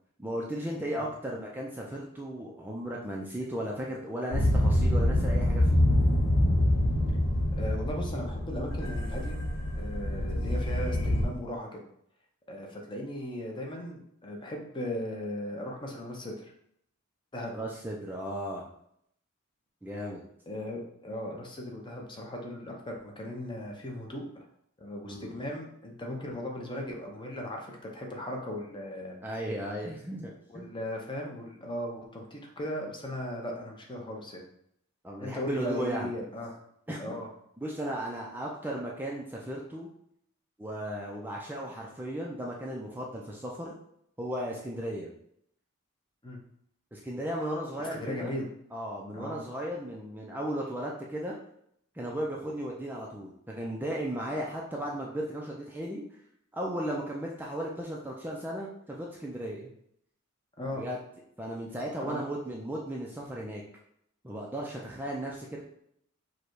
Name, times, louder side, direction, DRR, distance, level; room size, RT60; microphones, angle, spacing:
voice 1, 0.2-5.9 17.5-18.7 19.8-20.2 25.0-25.4 29.2-30.7 35.0-36.1 36.9-37.0 37.6-39.9 40.6-43.7 44.2-45.1 46.9-48.3 48.7-51.4 51.9-56.0 56.5-59.7 60.7-61.0 61.4-63.6 64.2-65.6, right 1 dB, 10° right, -2 dB, 0.4 m, -35 dB
sound 1, 4.3-11.2, left 1 dB, 65° left, 1.0 m, -26 dB
voice 2, 7.6-9.4 9.8-11.8 12.5-16.5 17.3-17.5 20.5-24.4 24.8-29.2 30.5-34.4 35.2-36.6 37.0-37.3 46.2-46.4 47.8-48.5 49.1-49.4 60.6-60.8 62.0-62.2, left 1 dB, 20° left, 0 dB, 0.8 m, -37 dB
5.0 x 2.2 x 4.6 m, 0.72 s
head